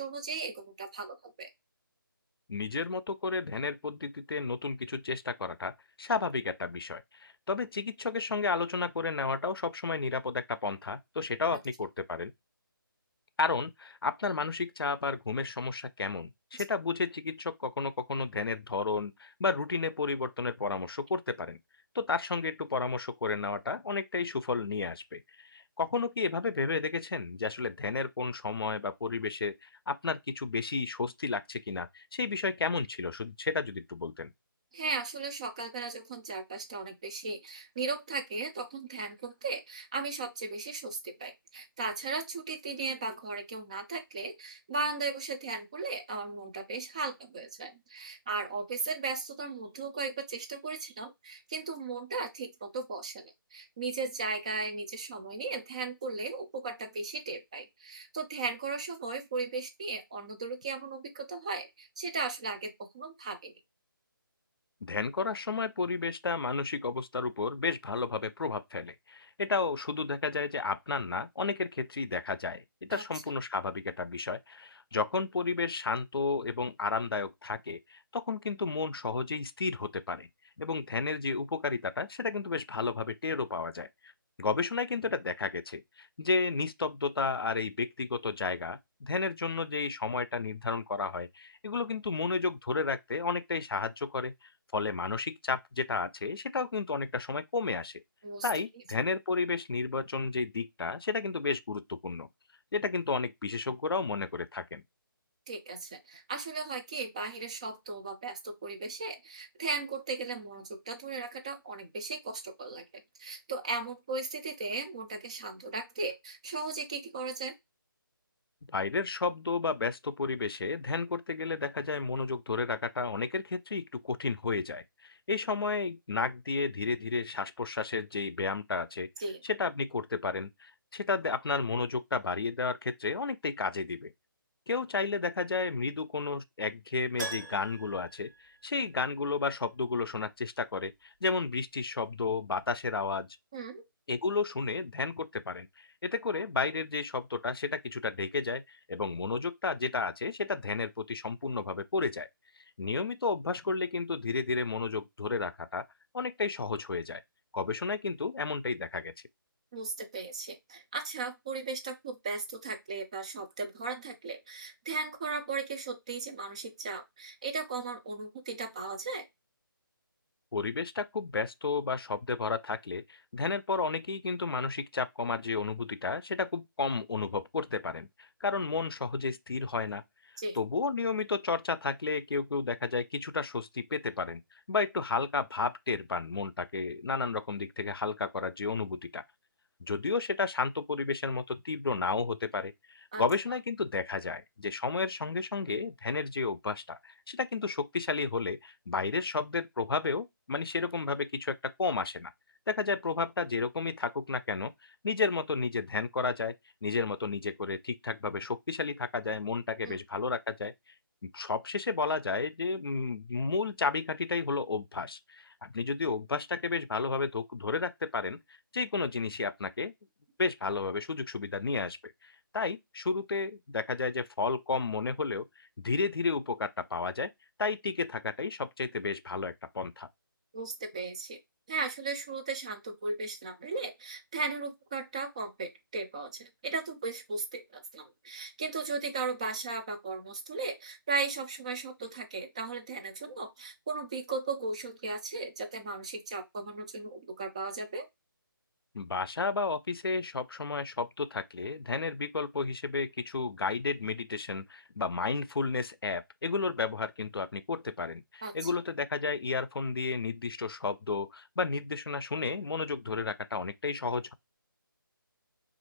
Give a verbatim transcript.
অনুযায়ী এগোনোটা ভালো হবে। নিজের মতো করে ধ্যানের পদ্ধতিতে নতুন কিছু চেষ্টা করাটা স্বাভাবিক একটা বিষয়। তবে চিকিৎসকের সঙ্গে আলোচনা করে নেওয়াটাও সবসময় নিরাপদ একটা পন্থা, তো সেটাও আপনি আচ্ছা। করতে পারেন। কারণ আপনার মানসিক চাপ আর ঘুমের সমস্যা কেমন জি। সেটা বুঝে চিকিৎসক কখনো কখনো ধ্যানের ধরন বা রুটিনে পরিবর্তনের পরামর্শ করতে পারেন। তো তার সঙ্গে একটু পরামর্শ করে নেওয়াটা অনেকটাই সুফল নিয়ে আসবে। কখনো কি এভাবে ভেবে দেখেছেন যে আসলে ধ্যানের কোন সময় বা পরিবেশে আপনার কিছু বেশি স্বস্তি লাগছে কিনা? সেই বিষয় কেমন ছিল? শুধু সেটা যদি একটু বলতেন। হ্যাঁ, আসলে সকালবেলা যখন চারপাশটা অনেক বেশি নীরব থাকে তখন ধ্যান করতে আমি সবচেয়ে বেশি স্বস্তি পাই। তাছাড়া ছুটির দিনে বা ঘরে কেউ না থাকলে বারান্দায় বসে ধ্যান করলে আমার মনটা বেশ হালকা হয়ে যায়। আর অফিসের ব্যস্ততার মধ্যেও কয়েকবার চেষ্টা করেছিলাম, কিন্তু মনটা ঠিক মতো বসেনি। নিজের জায়গায় নিজের সময় নিয়ে ধ্যান করলে উপকারটা বেশি টের পাই। তো ধ্যান করার সময় পরিবেশ নিয়ে অন্যদেরও কি এমন অভিজ্ঞতা হয়? সেটা আসলে আগে কখনো ভাবিনি। ধ্যান করার সময় পরিবেশটা মানসিক অবস্থার উপর বেশ ভালোভাবে প্রভাব ফেলে। এটাও শুধু দেখা যায় যে আপনার না, অনেকের ক্ষেত্রেই দেখা যায়। এটা আচ্ছা। সম্পূর্ণ স্বাভাবিক একটা বিষয়। যখন পরিবেশ শান্ত এবং আরামদায়ক থাকে তখন কিন্তু মন সহজেই স্থির হতে পারে এবং ধ্যানের যে উপকারিতাটা সেটা কিন্তু বেশ ভালোভাবে টেরও পাওয়া যায়। গবেষণায় কিন্তু এটা দেখা গেছে যে নিস্তব্ধতা আর এই ব্যক্তিগত জায়গা, ধ্যানের জন্য যে এই সময়টা নির্ধারণ করা হয়, এগুলো কিন্তু মনোযোগ ধরে রাখতে অনেকটাই সাহায্য করে। ফলে মানসিক চাপ যেটা আছে সেটাও কিন্তু অনেকটা সময় কমে আসে। বুঝতে তাই পেরেছি। ধ্যানের পরিবেশ নির্বাচন যে দিকটা সেটা কিন্তু বেশ গুরুত্বপূর্ণ, যেটা কিন্তু অনেক বিশেষজ্ঞরাও মনে করে থাকেন। ঠিক আছে। আসলে হয় কি, বাহিরের শব্দ বা ব্যস্ত পরিবেশে ধ্যান করতে গেলে মনোযোগটা ধরে রাখাটা অনেক বেশি কষ্টকর লাগে। তো এমন পরিস্থিতিতে মনটাকে শান্ত রাখতে সহজে কি কি করা যায়? বাইরের শব্দ বা ব্যস্ত পরিবেশে ধ্যান করতে গেলে দেখা যায় মনোযোগ ধরে রাখাটা অনেকের ক্ষেত্রেই একটু কঠিন হয়ে যায়। এই সময় নাক দিয়ে ধীরে ধীরে শ্বাস প্রশ্বাসের যেই ব্যায়ামটা আছে জি। সেটা আপনি করতে পারেন। সেটা দে- আপনার মনোযোগটা বাড়িয়ে দেওয়ার ক্ষেত্রে অনেকটাই কাজে দিবে। কেউ চাইলে দেখা যায় মৃদু কোনো একঘেয়েমে যে গানগুলো আছে সেই গানগুলো বা শব্দগুলো শোনার চেষ্টা করে, যেমন বৃষ্টির শব্দ, বাতাসের আওয়াজ, হুম। এগুলো শুনে ধ্যান করতে পারেন। এতে করে বাইরের যে শব্দটা সেটা কিছুটা ঢেকে যায় এবং মনোযোগটা যেটা আছে সেটা ধ্যানের প্রতি সম্পূর্ণভাবে পড়ে যায়। নিয়মিত অভ্যাস করলে কিন্তু ধীরে ধীরে মনোযোগ ধরে রাখাটা অনেকটাই সহজ হয়ে যায়। গবেষণায় কিন্তু এমনটাই দেখা গেছে। বুঝতে পেরেছি। আচ্ছা, পরিবেশটা খুব ব্যস্ত থাকলে বা শব্দে ভরা থাকলে ধ্যান করার পরে কি সত্যিই যে মানসিক চাপ এটা কমার অনুভূতিটা পাওয়া যায়? পরিবেশটা খুব ব্যস্ত বা শব্দে ভরা থাকলে ধ্যানের পর অনেকেই কিন্তু মানসিক চাপ কমার যে অনুভূতিটা সেটা খুব কম অনুভব করতে পারেন, কারণ মন সহজে স্থির হয় না। জি। তবুও নিয়মিত চর্চা থাকলে কেউ কেউ দেখা যায় কিছুটা স্বস্তি পেতে পারেন বা একটু হালকা ভাব টের পান, মনটাকে নানান রকম দিক থেকে হালকা করার যে অনুভূতিটা, যদিও সেটা শান্ত পরিবেশের মতো তীব্র নাও হতে পারে। আচ্ছা। গবেষণায় কিন্তু দেখা যায় যে সময়ের সঙ্গে সঙ্গে ধ্যানের যে অভ্যাসটা সেটা কিন্তু শক্তিশালী হলে বাইরের শব্দের প্রভাবেও মানে সেরকম ভাবে কিছু একটা কম আসে না। দেখা যায় প্রভাবটা যেরকমই থাকুক না কেন, নিজের মতো নিজে ধ্যান করা যায়, নিজের মতো নিজে করে ঠিকঠাক ভাবে শক্তিশালী থাকা যায়, মনটাকে হুম। বেশ ভালো রাখা যায়। সবশেষে বলা যায় যে উম, মূল চাবিকাঠিটাই হলো অভ্যাস। আপনি যদি অভ্যাসটাকে বেশ ভালোভাবে ধক- ধরে রাখতে পারেন, যে কোনো জিনিসই আপনাকে বেশ ভালোভাবে সুযোগ সুবিধা নিয়ে আসবে। তাই শুরুতে দেখা যায় যে ফল কম মনে হলেও ধীরে ধীরে উপকারটা পাওয়া যায়। তাই টিকে থাকাটাই সবচাইতে বেশ ভালো একটা পন্থা। বুঝতে পেরেছি। হ্যাঁ, আসলে শুরুতে শান্ত পরিবেশ না পেলে ধ্যানের উপকারটা কম পে- টের পাওয়া যায়, এটা তো বেশ বুঝতে পারলাম। কিন্তু যদি কারো বাসা বা কর্মস্থলে প্রায় সবসময় শব্দ থাকে, তাহলে ধ্যানের জন্য কোনো বিকল্প কৌশল কি আছে যাতে মানসিক চাপ কমানোর জন্য উপকার পাওয়া যাবে? বাসা বা অফিসে সবসময় শব্দ থাকলে ধ্যানের বিকল্প হিসেবে কিছু গাইডেড মেডিটেশন বা মাইন্ডফুলনেস অ্যাপ, এগুলোর ব্যবহার কিন্তু আপনি করতে পারেন। আচ্ছা। এগুলোতে দেখা যায় ইয়ারফোন দিয়ে নির্দিষ্ট শব্দ বা নির্দেশনা শুনে মনোযোগ ধরে রাখাটা অনেকটাই সহজ হয়।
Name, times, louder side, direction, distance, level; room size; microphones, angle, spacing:
voice 1, 0.0-1.5 11.5-11.6 34.7-63.5 72.9-73.0 98.2-98.5 105.5-112.8 113.2-117.5 129.2-129.4 143.5-143.8 159.7-169.3 180.4-180.6 193.1-193.2 209.8-210.0 230.5-231.4 231.7-248.1 258.4-258.7, right 3 dB, 20° right, 0.3 m, -36 dB
voice 2, 2.5-12.3 13.4-21.6 21.9-34.3 64.8-80.3 80.6-83.9 84.4-94.3 94.7-98.0 98.4-102.3 102.7-104.8 118.7-129.1 129.4-134.1 134.7-138.3 138.6-140.9 141.2-143.3 144.1-152.3 152.8-155.8 156.1-157.2 157.5-159.1 170.5-180.0 180.5-184.4 184.7-189.2 189.8-202.3 202.7-204.7 205.0-206.5 206.8-210.7 211.2-218.4 218.7-219.9 220.4-222.0 222.2-225.5 225.8-227.3 227.6-230.1 248.9-264.3, left 4 dB, 85° left, 0.4 m, -32 dB
Keyboard (musical), 137.2-139.2 139.5-139.6 142.3-142.4 142.6-142.7, right 2 dB, 55° right, 1.0 m, -42 dB
3.2 x 2.4 x 3.0 m
figure-of-eight pair, 155°, 12 cm